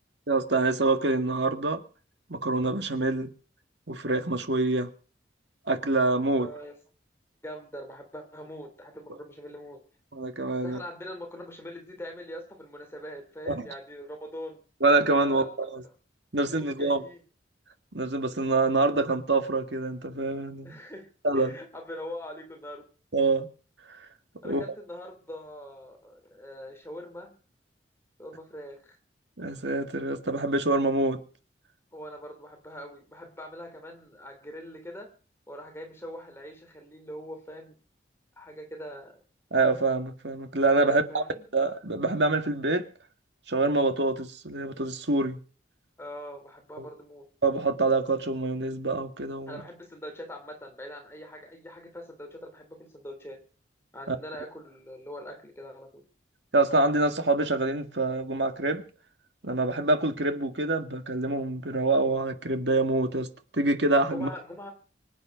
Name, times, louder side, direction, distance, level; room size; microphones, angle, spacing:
voice 1, 0.3-1.8 2.3-3.3 3.9-4.9 5.7-6.5 10.1-10.8 13.5-13.7 14.8-15.8 16.3-17.0 17.9-20.8 21.2-21.5 23.1-23.5 24.4-24.6 29.4-31.2 39.5-41.2 41.5-42.8 43.5-45.4 46.8-46.9 47.4-49.6 54.1-54.2 56.5-58.8 59.4-63.3 63.5-64.3, right 2 dB, 70° right, 1.9 m, -26 dB
voice 2, 6.4-6.7 7.4-9.8 10.6-14.6 15.2-15.7 16.5-17.2 20.6-21.1 21.3-22.8 24.4-27.3 28.2-29.0 31.9-35.1 35.5-37.7 38.4-39.2 40.8-41.5 46.0-47.3 49.5-53.4 53.9-56.0 64.0-64.7, equal, 15° left, 2.7 m, -42 dB
25.0 x 8.8 x 5.2 m
head